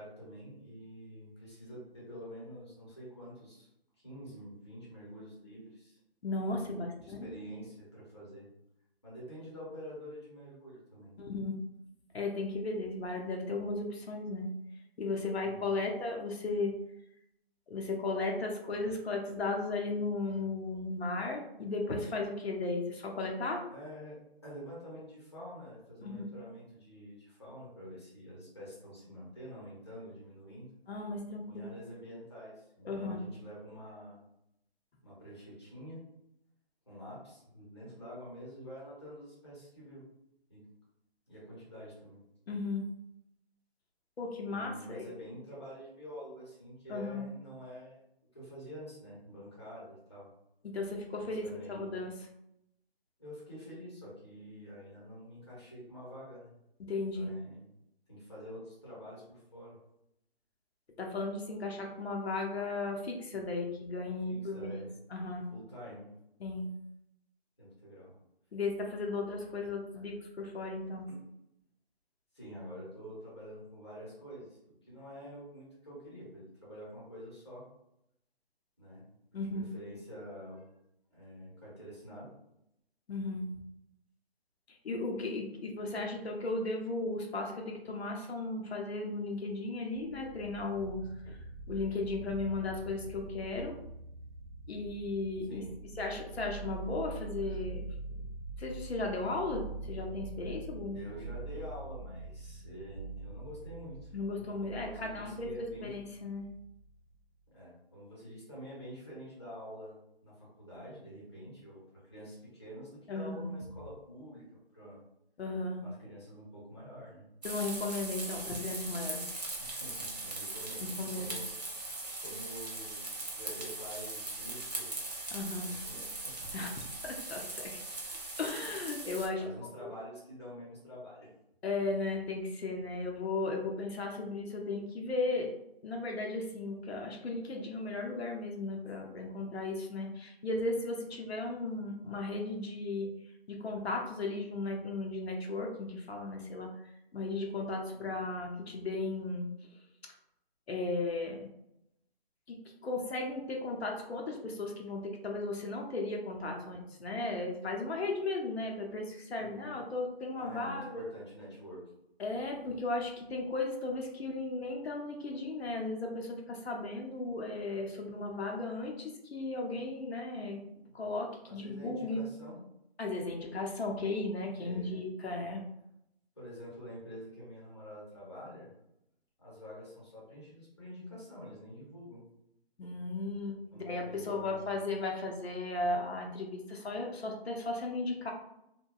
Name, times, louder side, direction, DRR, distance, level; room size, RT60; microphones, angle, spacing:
voice 1, 0.0-3.7 4.0-6.0 6.5-8.5 9.0-11.1 15.4-15.8 23.7-30.7 31.5-34.2 35.0-36.0 36.9-40.1 40.5-40.7 41.3-42.2 44.5-48.0 48.3-50.3 51.2-52.1 53.2-56.5 57.1-57.7 58.1-59.8 64.3-64.9 65.5-66.1 67.6-68.1 71.1-71.2 72.3-77.6 78.8-79.1 79.3-80.7 81.1-82.3 95.5-95.7 100.9-105.9 107.5-114.4 114.7-115.0 115.8-117.3 119.6-121.5 122.2-124.9 125.5-126.4 129.0-129.1 129.4-131.3 147.9-148.2 159.4-159.8 160.4-161.8 170.9-171.2 171.4-172.6 174.6-175.1 175.3-175.5 176.4-178.7 179.4-182.2 183.7-184.8, equal, 25° left, -6 dB, 0.8 m, -47 dB
voice 2, 6.2-7.3 11.2-11.5 12.1-14.5 15.0-16.7 17.7-23.7 26.0-26.2 30.9-31.6 32.8-33.2 42.5-42.9 44.2-45.0 46.9-47.3 50.6-52.1 56.9-57.3 61.0-64.8 65.1-65.4 66.4-66.7 68.5-71.1 79.3-79.6 83.1-83.4 84.7-91.4 91.7-93.7 94.7-95.6 96.0-98.3 98.6-101.0 104.1-105.5 105.8-106.5 113.1-113.5 115.4-115.8 117.4-119.2 120.8-121.3 125.3-125.7 126.5-126.7 127.0-127.8 128.4-129.4 131.6-135.5 135.8-143.1 143.5-146.7 147.1-149.5 150.7-151.5 152.5-161.0 162.2-172.2 173.0-175.6 182.8-188.3, left 3 dB, 85° left, 1 dB, 0.7 m, -36 dB
cinematic deep bass rumble, 89.8-107.2, right 3 dB, 85° right, 0.7 m, -45 dB
sound 1, 117.4-129.3, right 2 dB, 40° right, 0.5 m, -40 dB
2.8 x 2.2 x 2.2 m, 0.81 s
hypercardioid pair, 175°, 31 cm